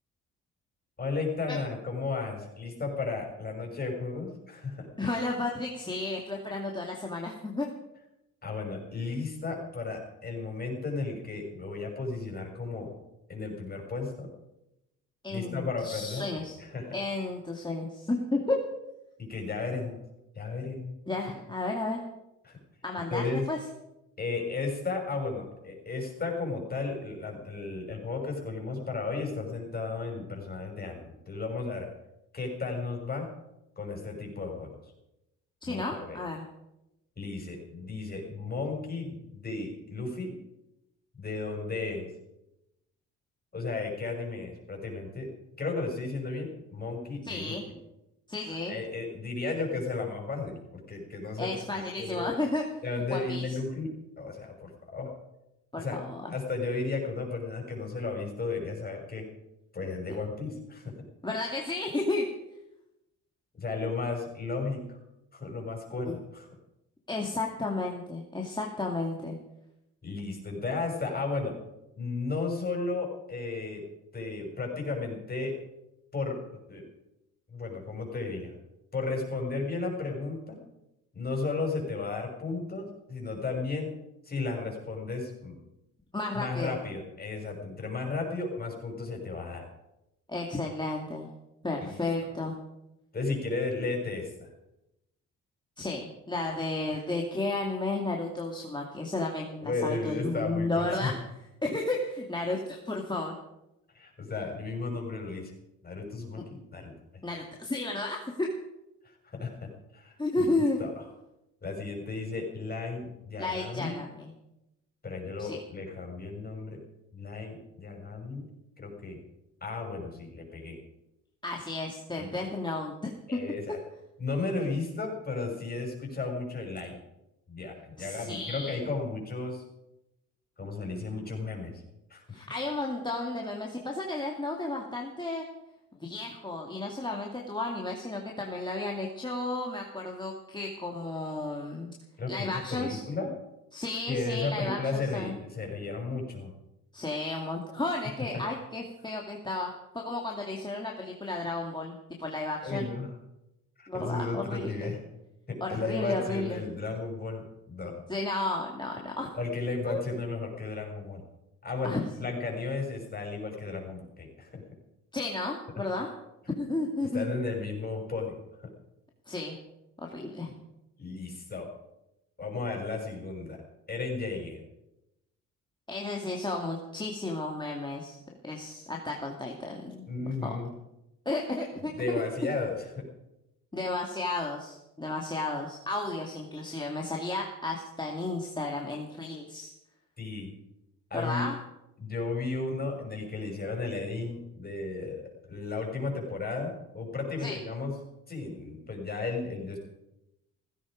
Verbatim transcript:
Hola, Itana, ¿cómo vas? ¿Lista para la noche de juegos? Hola Patrick, sí, estuve esperando toda la semana. Ah, bueno, lista para el momento en el que me voy a posicionar como en el primer puesto. ¿Lista En para tus perder? sueños, en tus sueños. Y que ya veremos, ya veremos. Ya, a ver, a ver, a mandarle Entonces, pues. eh, esta, ah, bueno, eh, esta como tal, la- el, el juego que escogimos para hoy está centrado en personajes de anime. Entonces vamos a ver qué tal nos va con este tipo de juegos. Sí, Vamos a ¿no? A ver. ver. Dice, dice Monkey de Luffy, ¿de dónde es? O sea, ¿de qué anime es? Prácticamente. Creo que lo estoy diciendo bien. Monkey de Luffy. Sí, sí, sí, Eh, eh, diría yo que es la más fácil, porque que no es sepa facilísimo. de, de dónde One viene Piece, Luffy. O sea, por favor. O por sea, favor. hasta yo diría que una persona que no se lo ha visto debería saber que pues es de One Piece. ¿Verdad que sí? O sea, lo más lógico, lo más cool. Exactamente, exactamente. Listo, entonces hasta, ah, bueno, no solo eh, te, prácticamente por, eh, bueno, ¿cómo te diría? Por responder bien la pregunta, no solo se te va a dar puntos, sino también si la respondes Más más rápido. rápido. Exacto, entre más rápido, más puntos se te va a dar. Excelente. Listo. Perfecto. Entonces, si quieres, léete esta. Sí, la de, de qué anime es Naruto Uzumaki. Esa también la Pues sabe todo eso el estaba muy mundo, ¿verdad? fácil. Naruto, por favor. O sea, el mismo nombre lo dice. Naruto Uzumaki, Naruto. Naruto, sí, ¿verdad? Listo. La siguiente dice Light Light Yagami, Yagami. pero yo lo, Sí. le cambié el nombre. Light Yagami, creo que. Ah, bueno, sí, le pegué. Así es, de Death Note. Exacto. No me lo he visto, pero sí he escuchado mucho el Light. Ya, Yagami. Creo que hay Sí. como muchos, ¿cómo se le dice? Muchos memes. Hay un montón de memes. Y pasa que Death Note es bastante viejo. Y no solamente tuvo anime, sino que también lo habían hecho, me acuerdo que como Creo que live hizo actions. película. Sí, Y de sí, esa live película se, actions también. ri- se rieron mucho. Sí, un montón. Es que, ay, qué feo que estaba. Fue como cuando le hicieron una película a Dragon Ball, tipo live Uy, action. no. Eso ¿Verdad? es otro nivel. Horrible. El live Horrible, action horrible. del Dragon Ball, no. Sí, no, no, no. Cualquier live action es mejor que Dragon Ball. Ah, bueno, Ay, Blancanieves está al igual que Dragon Ball. Ok. sí, ¿no? ¿Verdad? Están en el mismo podio. Sí, horrible. Listo. Vamos a ver la segunda. Eren Jaeger. Ese sí hizo muchísimos memes. Es Attack on Titan, por favor. Ujú. Demasiados. Demasiados, demasiados. Audios inclusive. Me salía hasta en Instagram, en Reels. Sí. A ¿Verdad? mí, yo vi uno en el que le hicieron el edit de la última temporada, o prácticamente, Sí. digamos, sí, pues ya el, el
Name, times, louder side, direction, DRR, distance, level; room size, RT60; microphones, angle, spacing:
voice 1, 1.0-4.9 8.4-12.9 13.3-14.3 15.3-17.0 19.2-20.0 20.3-21.0 22.4-22.6 23.1-23.5 24.2-31.9 32.3-33.3 33.8-34.8 35.6-36.2 37.2-40.3 41.1-42.1 43.5-45.3 45.6-47.6 48.5-51.6 52.0-52.3 52.8-55.1 55.8-56.0 56.3-59.3 59.7-60.9 63.5-65.0 65.3-66.5 70.0-71.6 72.0-73.8 74.1-75.6 76.1-76.4 76.7-76.8 77.5-78.5 78.9-80.6 81.1-83.9 84.2-85.5 86.3-89.6 91.8-92.0 93.1-94.5 96.9-97.0 99.6-101.1 103.9-105.5 105.8-106.9 109.0-110.5 110.8-110.9 111.6-114.0 115.0-116.8 117.1-118.5 118.8-119.2 119.6-120.8 122.2-122.3 123.3-123.8 124.2-127.0 127.5-129.6 130.6-131.8 132.1-132.5 142.2-143.3 144.1-146.5 148.3-148.4 152.6-153.1 153.8-155.0 155.5-157.9 159.3-161.2 161.6-164.6 167.1-168.7 171.0-171.7 172.4-173.6 173.9-174.6 180.1-180.7 181.8-183.1 190.2-190.5 191.1-191.5 192.0-197.9 198.3-199.8, left 3 dB, 30° left, 0 dB, 6.3 m, -34 dB
voice 2, 5.0-7.7 15.2-16.6 16.9-18.6 21.1-22.0 22.8-23.6 35.6-36.4 47.2-47.6 48.3-48.8 51.4-52.6 53.1-53.6 55.7-56.3 61.2-62.3 66.1-66.2 67.1-69.4 86.1-86.8 90.3-91.3 91.6-92.5 95.8-101.1 101.6-103.3 107.2-108.5 110.2-110.8 113.4-114.3 115.4-115.6 121.4-123.4 128.0-128.8 132.3-135.4 136.0-141.9 142.3-143.0 143.7-145.3 146.9-152.9 153.9-154.9 155.6-156.6 158.1-159.4 159.9-160.0 161.8-162.1 165.1-166.1 166.6-167.3 169.3-169.6 170.0-170.6 175.9-178.2 178.4-180.1 180.4-180.5 181.3-182.2 183.7-189.7 191.1-191.5 197.4-197.6, left 2 dB, 15° left, 0 dB, 2.4 m, -33 dB
17.0 x 16.0 x 5.1 m, 0.90 s
cardioid pair, 90°, 30 cm